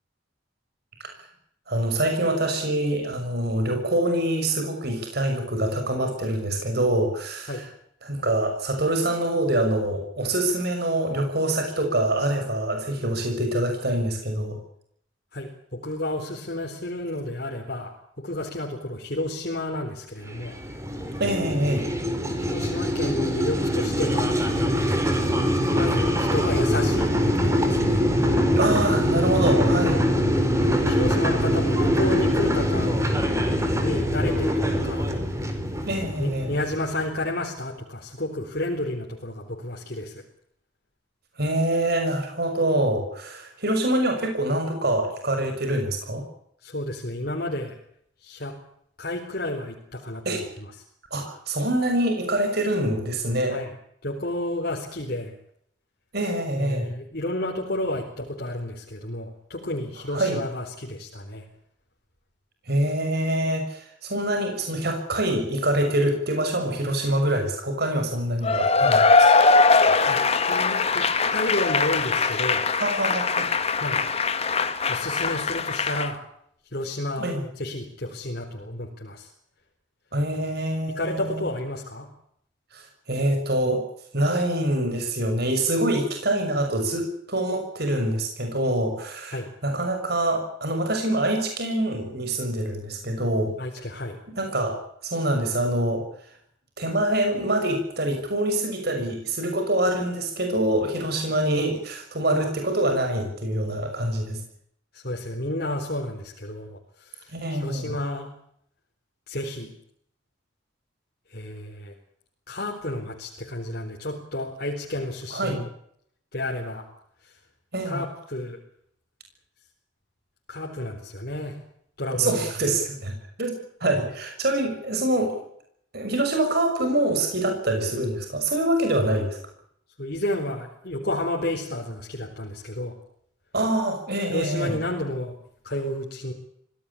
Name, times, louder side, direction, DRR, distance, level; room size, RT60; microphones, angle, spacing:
voice 1, 1.7-7.6 8.0-14.6 21.2-21.9 28.6-30.0 35.8-36.5 41.4-46.2 50.2-50.4 51.1-53.6 56.1-56.9 60.1-60.4 62.7-69.3 72.8-73.5 77.2-77.4 80.1-81.4 82.7-83.8 84.1-93.5 94.4-96.0 96.8-104.4 107.3-107.9 115.3-115.6 117.7-118.0 122.2-123.1 123.4-123.5 123.8-125.3 125.9-129.4 133.5-134.8, right 1 dB, 55° right, 4 dB, 6.4 m, -25 dB
voice 2, 15.3-20.6 22.5-24.4 25.7-28.0 30.6-33.1 33.8-35.1 36.2-40.3 46.6-47.8 48.2-48.6 49.0-50.7 53.5-53.7 54.0-55.3 56.6-61.4 69.9-70.2 70.5-72.7 73.8-74.0 74.9-76.2 76.7-79.3 80.9-82.1 89.3-89.5 93.6-94.2 104.9-108.3 109.3-109.7 111.3-111.9 112.5-115.7 116.3-116.9 117.2-117.4 117.8-118.6 120.5-121.6 122.0-122.4 130.0-133.0 134.3-135.4 135.6-136.3, left 1 dB, 55° left, 0 dB, 4.1 m, -31 dB
sound 1, 20.2-36.9, equal, 15° right, 4.7 m, -23 dB
Cheering / Applause / Crowd, 68.4-76.1, left 4 dB, 35° left, 2.0 m, -21 dB
25.5 x 18.0 x 8.6 m, 0.69 s
head